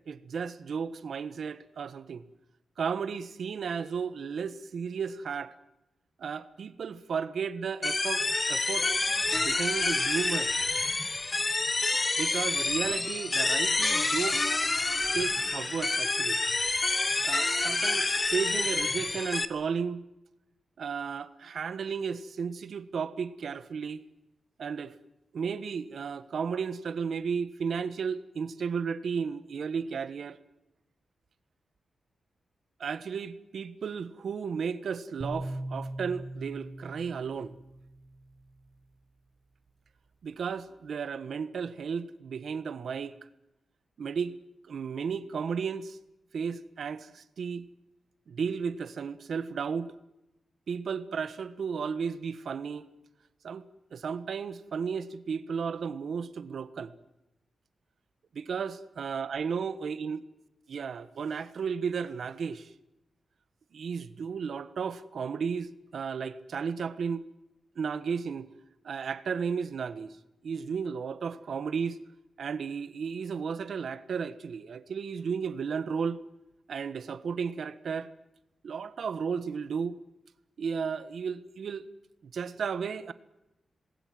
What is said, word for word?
It's just jokes, mindset, or something. Comedy is seen as a less serious heart. Uh, people forget the effort, effort behind the humor because reality, the writing jokes takes hours actually. Uh, sometimes facing a rejection and trolling, uh, handling a sensitive topic carefully, and if maybe uh, comedian struggle, maybe financial instability in early career. Actually, people who make us laugh often they will cry alone because there are mental health behind the mic. Many, many comedians face anxiety, deal with some self doubt. People pressure to always be funny. Some sometimes funniest people are the most broken because uh, I know in yeah one actor will be there Nagesh. He's do lot of comedies uh, like Charlie Chaplin. Nagesh in uh, actor name is Nagesh. He's doing a lot of comedies and he, he is a versatile actor actually. Actually, he's doing a villain role and a supporting character. Lot of roles he will do. Yeah, he will he will just away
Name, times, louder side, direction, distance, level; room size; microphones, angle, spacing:
voice 1, 0.1-2.2 2.8-5.5 6.2-8.9 9.3-10.5 12.2-14.5 15.1-16.4 17.2-20.0 20.8-24.0 24.6-24.9 25.3-30.4 32.8-37.5 40.2-43.2 44.0-44.4 44.7-46.0 46.3-47.7 48.3-49.9 50.7-52.9 53.4-53.6 53.9-56.9 58.3-60.2 60.7-62.7 63.7-67.3 67.8-68.5 68.8-70.2 70.4-72.0 72.4-76.2 76.7-78.1 78.6-80.0 80.6-81.8 82.2-83.1, right 6 dB, 70° right, 1.4 m, -34 dB
sound 1, 7.8-19.5, left 3 dB, 25° left, 1.4 m, -28 dB
sound 2, 35.2-38.5, right 1 dB, 30° right, 4.9 m, -40 dB
27.5 x 21.0 x 7.8 m
wide cardioid pair, 125°, 0 cm